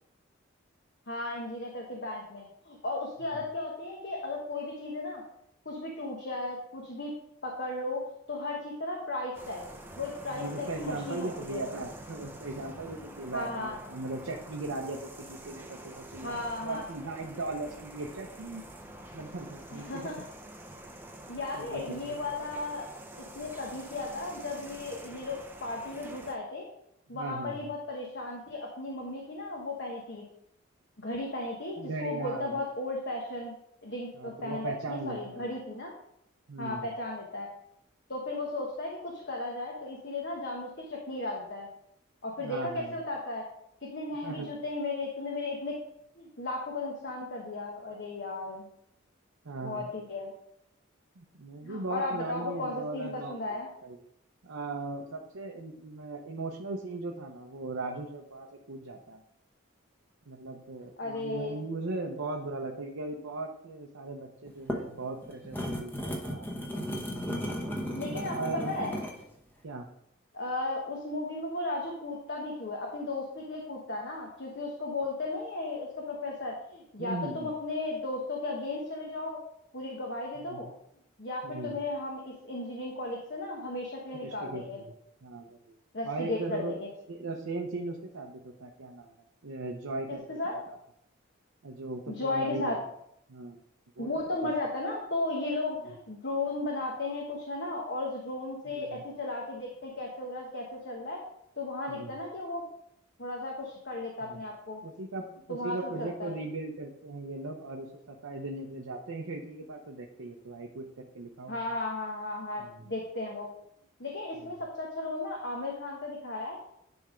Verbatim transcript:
हाँ, इंजीनियर करके बैंक में। और उसकी आदत क्या होती है कि अगर कोई भी चीज है ना, कुछ भी टूट जाए, कुछ भी पकड़ लो, तो हर चीज का ना प्राइस टैग, वो एक हाँ, प्राइस टैग उसका की एग्जाम्पल मशीन भी तो होती दिया है। था, एग्जाम्पल भी तो दिया हाँ था, हाँ हम लोग चटनी गिरा दिया किसी किसी हाँ हाँ। फोर्टी नाइन डॉलर की ये चटनी। याद है ये वाला? इसने तभी किया था जब ये ये लोग पार्टी में घुस आए थे। हाँ वहां पर ये हाँ, बहुत परेशान थी, अपनी मम्मी की ना वो पहनी थी, घड़ी पहनी थी, जिसको घड़ी, वो हाँ बोलता है बहुत ओल्ड फैशन रिंग हाँ, तो वो पहन रखी है, पहचान सॉरी लेता है। घड़ी थी ना। हाँ, हम्म। पहचान लेता है। तो फिर वो सोचता है कि कुछ करा जाए, तो इसीलिए ना जानबूझ के चटनी डालता है। और फिर देखा कैसे हाँ बताता है, कितने महंगे हाँ जूते हैं मेरे, तूने मेरे इतने लाखों का नुकसान कर दिया। अरे यार, हाँ, बहुत ही है। मूवी और बहुत आप बताओ, आपको पुरानी है कौन सा सीन पसंद दो हज़ार नौ आया? की। आ, सबसे इमोशनल सीन जो था ना, वो राजू जब वहां से कूद जाता है, मतलब अरे म- मुझे बहुत बुरा लगता है क्योंकि अभी बहुत से सारे बच्चे जो है बहुत प्रेशर में जी रहे हैं। लेकिन आपको पता है, आ, क्या? अ, उस मूवी में वो राजू कूदता भी क्यों है? अपनी दोस्ती के लिए कूदता है ना, क्योंकि उसको बोलते नहीं है उसका प्रोफेसर, या तो तुम हम्म अपने दोस्तों के अगेंस्ट चले जाओ, पूरी गवाही दे दो, हम्म या फिर हम्म, तुम्हें हम इस इंजीनियरिंग कॉलेज से ना हमेशा के लिए निकाल रेस्टिकेट देंगे, कर, हाँ वही। और एक रस्टिकेट कर देंगे। तो सेम चीज उसके साथ भी तो था, क्या नाम है, जॉय किसके करके एक साथ? लड़का था जो कुछ जॉय के मरीज है। साथ। हाँ, वो वो तो तो मर जाता है ना, तो ये लोग हाँ ड्रोन बनाते हैं कुछ है ना, और उस ड्रोन से हम्म ऐसे चला के देखते हैं कैसे हो रहा है, कैसे चल रहा है। तो वहां दिखता है हम्म, ना कि वो थोड़ा सा कुछ कर लेता है हाँ। अपने आप को। उसी का तो उसी वहां का से प्रोजेक्ट चलता को है। रीबिल्ड करते हैं ये लोग, और उसको सरप्राइज देने के लिए जाते हैं खिड़की के पास, तो देखते ही तो आई क्विट करके लिखा हाँ हुआ है। हाँ हाँ हाँ हाँ, हम्म, देखते हैं वो। लेकिन इसमें हाँ सबसे अच्छा रोल ना आमिर खान का दिखाया है।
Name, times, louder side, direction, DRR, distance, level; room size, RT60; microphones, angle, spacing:
voice 1, 1.1-5.2 5.6-7.1 7.4-8.0 8.3-9.6 10.0-11.6 13.3-13.8 16.2-16.8 19.7-20.1 21.3-22.9 23.3-26.7 27.1-30.3 31.0-33.5 33.8-35.9 36.6-37.5 38.1-41.7 42.2-43.4 43.8-45.8 46.2-48.7 49.6-50.3 51.6-53.7 61.0-61.7 67.9-68.9 70.3-79.4 79.7-80.7 81.2-84.8 85.9-86.9 90.1-90.6 92.1-92.8 94.0-101.2 101.6-102.6 103.2-104.8 105.5-106.3 111.5-113.5 114.0-116.6, left 2 dB, 55° left, -1 dB, 1.2 m, -35 dB
sound 1, 9.3-26.4, right 1 dB, 10° right, 0.6 m, -47 dB
voice 2, 10.3-16.4 16.6-18.6 19.1-20.1 21.5-22.2 27.1-27.7 31.8-32.6 34.2-35.5 36.5-36.9 42.4-43.0 44.2-44.5 49.4-49.9 51.2-53.4 53.8-54.1 54.4-59.2 60.3-66.5 68.1-68.8 69.6-69.9 77.0-77.5 80.4-80.6 81.4-81.8 84.2-84.8 85.2-85.7 86.0-86.8 87.1-89.1 89.4-90.7 91.6-92.8 93.3-93.6 94.0-94.1 94.4-94.5 98.7-99.0 101.9-102.1 104.2-104.4 104.8-111.7 112.6-112.9 114.4-114.5, right 2 dB, 90° right, 1 dB, 0.8 m, -38 dB
sound 2, 64.5-69.2, equal, 10° left, 0.9 m, -35 dB
10.5 x 3.6 x 5.0 m, 0.76 s
head